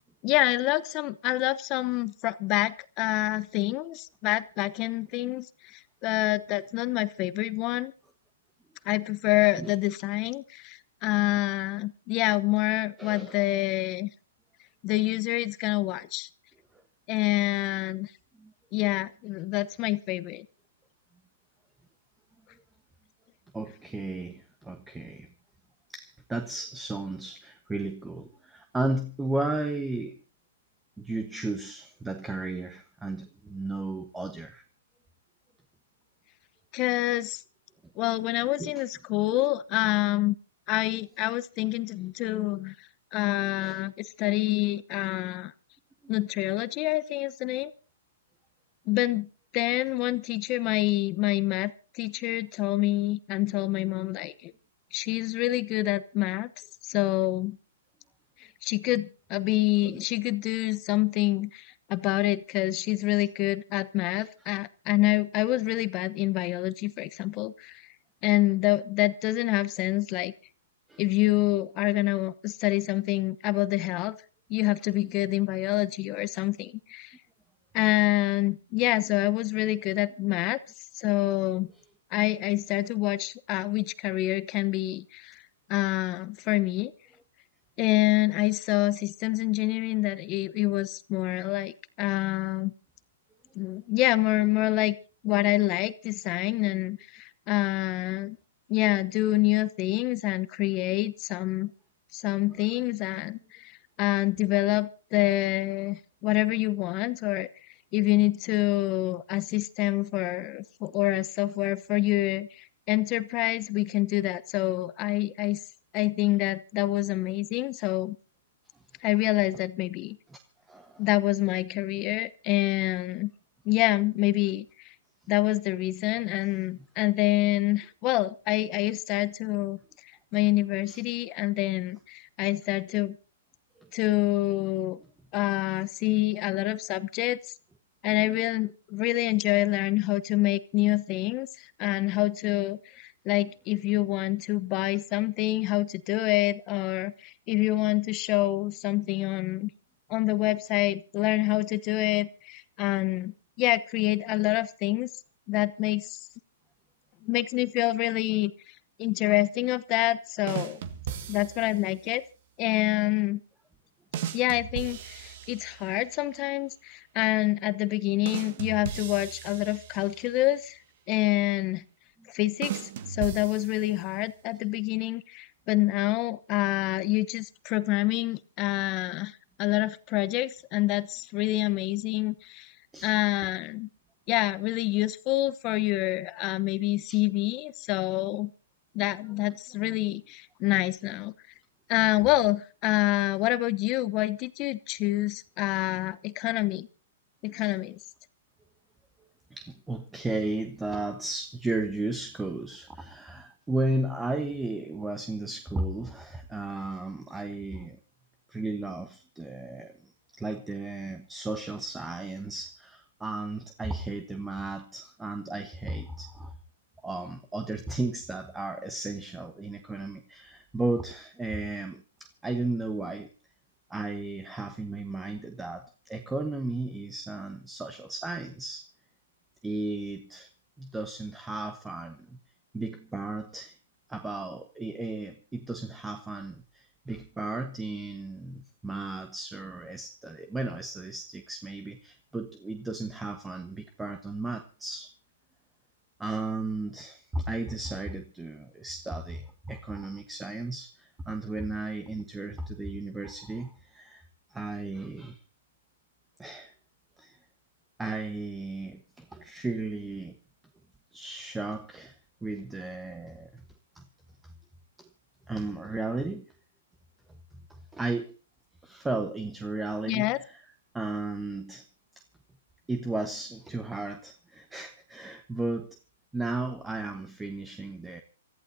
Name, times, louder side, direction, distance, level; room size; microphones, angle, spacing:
voice 1, 0.2-5.5 5.7-7.9 8.9-14.1 14.8-16.3 17.1-18.1 18.7-20.5 36.7-37.4 38.0-40.4 40.7-42.7 43.1-45.5 46.1-47.7 48.9-49.3 49.5-54.5 54.9-56.5 56.8-57.6 58.6-67.8 68.2-70.3 71.0-74.2 74.5-77.2 77.7-80.6 80.9-81.7 82.1-85.4 85.7-86.9 87.8-91.7 92.0-92.7 93.5-95.0 95.2-98.4 98.7-101.7 102.1-103.7 104.0-107.5 107.9-115.6 115.9-118.2 119.0-120.2 121.0-123.3 123.6-124.7 125.3-129.8 130.3-133.2 133.9-135.0 135.3-137.4 138.0-141.5 141.8-149.7 150.1-155.1 155.5-156.2 157.2-158.5 159.0-160.8 161.3-162.2 162.6-163.4 164.3-170.8 171.1-171.8 172.3-172.7 173.1-182.7 183.0-183.9 184.3-188.5 188.9-191.3 191.9-196.9 197.4-198.0 270.1-270.4, left 18 dB, 30° left, 0.9 m, -27 dB
voice 2, 13.0-13.4 18.4-18.5 23.5-25.3 25.9-30.2 31.0-34.6 38.6-38.7 43.6-43.8 46.0-46.2 59.8-60.0 64.1-64.3 70.9-71.0 120.7-121.0 130.9-131.0 133.8-133.9 182.9-183.1 187.1-187.2 197.5-197.7 199.5-208.0 208.5-210.0 210.4-216.6 217.0-223.3 223.9-228.9 229.6-230.5 230.8-232.4 232.7-233.8 234.1-245.1 246.2-255.4 256.4-256.7 257.2-257.4 258.0-260.4 261.1-263.5 263.9-264.1 265.0-265.1 265.5-266.4 267.9-268.3 268.8-270.6 270.9-271.9 272.9-276.0 276.3-278.2, right 2 dB, 5° right, 1.2 m, -34 dB
sound 1, 160.5-161.9 164.1-166.1 168.2-170.4 172.6-174.2, right 9 dB, 55° right, 1.8 m, -37 dB
28.0 x 14.5 x 2.8 m
hypercardioid pair, 140°, 0 cm